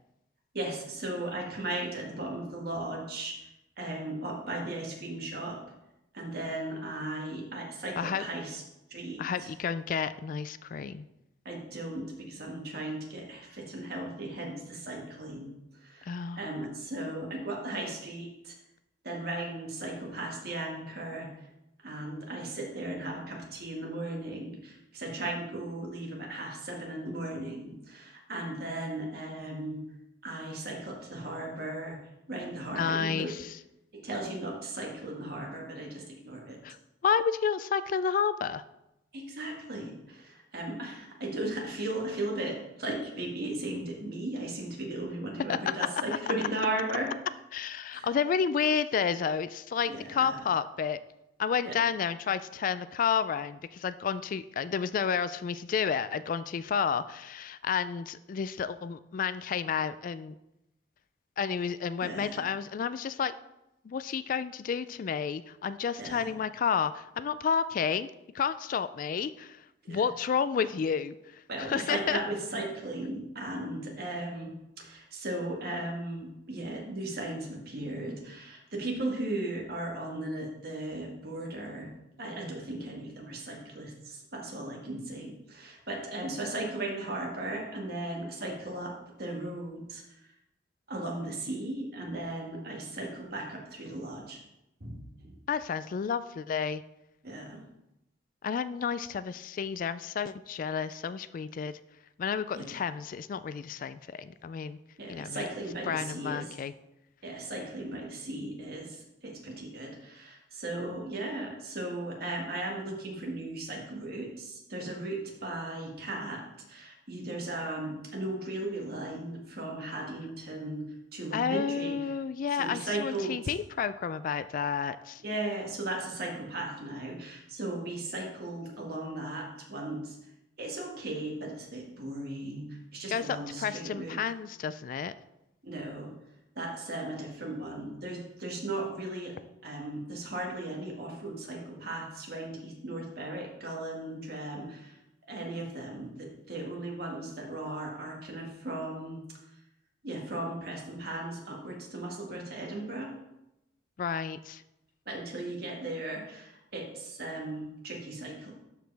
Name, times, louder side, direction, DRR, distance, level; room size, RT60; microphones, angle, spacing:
voice 1, 0.5-3.5 3.8-5.6 6.1-8.6 8.9-9.5 11.5-15.5 15.8-18.6 19.0-21.3 21.8-29.8 30.2-32.0 32.3-33.3 33.9-36.6 39.1-47.1 47.9-48.1 49.9-50.3 51.6-51.8 62.0-62.4 66.0-66.3 69.8-70.1 71.5-81.9 82.2-90.0 90.9-94.4 94.8-95.4 97.2-97.6 102.5-102.9 105.0-106.5 107.2-120.8 121.1-122.0 122.5-123.5 125.2-130.2 130.6-134.2 135.6-136.1 136.6-139.4 139.6-145.0 145.3-149.2 150.0-153.1 155.1-158.5, right 1 dB, 60° right, 0 dB, 1.9 m, -37 dB
voice 2, 9.2-11.1 16.1-16.4 32.8-33.6 36.6-36.8 37.0-38.6 45.5-45.6 47.5-51.0 51.4-60.3 61.4-63.3 63.8-68.1 68.3-72.2 95.5-96.8 98.4-101.8 102.2-104.8 105.1-105.5 105.9-106.7 121.3-125.2 133.1-135.1 154.0-154.6, left 7 dB, 50° left, 15 dB, 0.3 m, -31 dB
12.5 x 5.0 x 3.4 m, 0.89 s
head